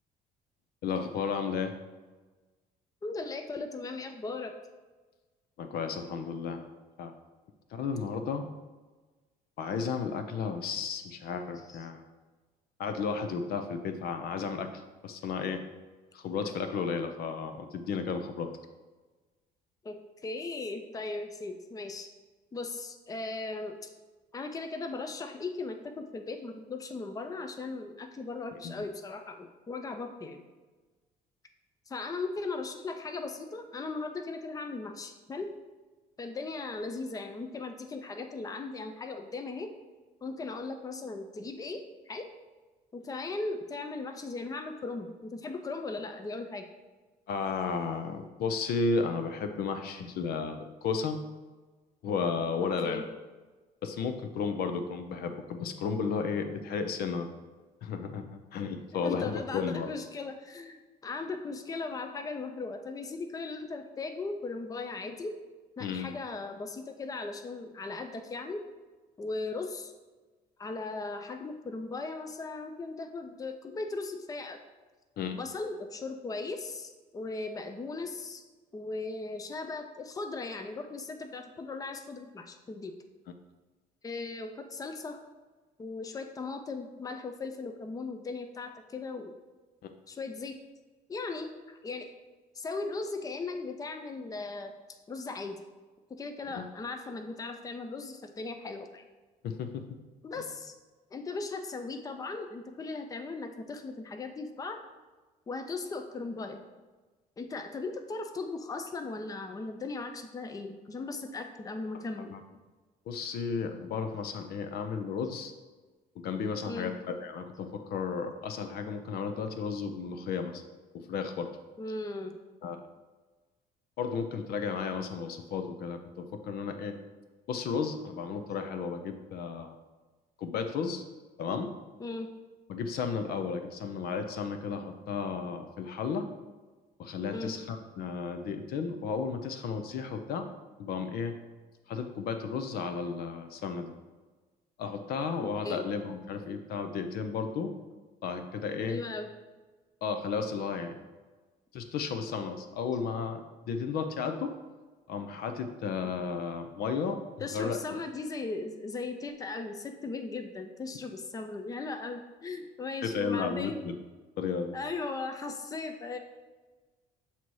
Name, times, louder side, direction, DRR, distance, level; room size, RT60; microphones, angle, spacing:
voice 1, 0.8-1.7 5.6-6.6 7.0-7.1 7.7-8.4 9.6-12.0 12.8-15.6 16.1-18.5 28.6-28.7 47.3-51.2 52.0-53.0 53.8-57.3 57.8-59.9 65.8-66.1 75.2-75.4 96.6-96.7 99.4-99.8 112.2-112.4 113.1-115.5 116.2-120.6 120.9-121.5 122.6-122.8 124.0-127.0 127.5-129.8 130.4-131.0 131.4-131.7 132.7-136.3 137.0-140.5 140.8-141.4 141.9-143.9 144.8-147.7 148.2-149.0 150.0-151.0 151.7-154.5 155.1-157.8 163.0-163.9 164.4-164.8, left 5 dB, 65° left, 7 dB, 0.6 m, -33 dB
voice 2, 3.0-4.5 11.7-11.8 19.8-22.1 22.5-23.9 24.3-30.4 31.9-35.5 36.2-39.7 40.2-41.8 42.1-42.2 42.9-46.7 52.8-53.1 59.0-65.3 65.8-68.6 69.2-69.9 70.6-74.6 75.3-78.4 78.7-82.9 84.0-85.2 85.8-89.3 90.1-90.6 91.1-92.1 92.5-95.6 96.1-99.0 100.2-100.7 101.1-104.8 105.5-106.6 107.4-112.3 116.6-116.9 121.8-122.4 132.0-132.3 137.3-137.6 145.6-145.8 148.9-149.3 157.4-163.9 164.7-166.2, left 3 dB, 20° left, 6 dB, 0.5 m, -38 dB
7.4 x 2.8 x 4.6 m, 1.3 s
cardioid pair, 110°, 17 cm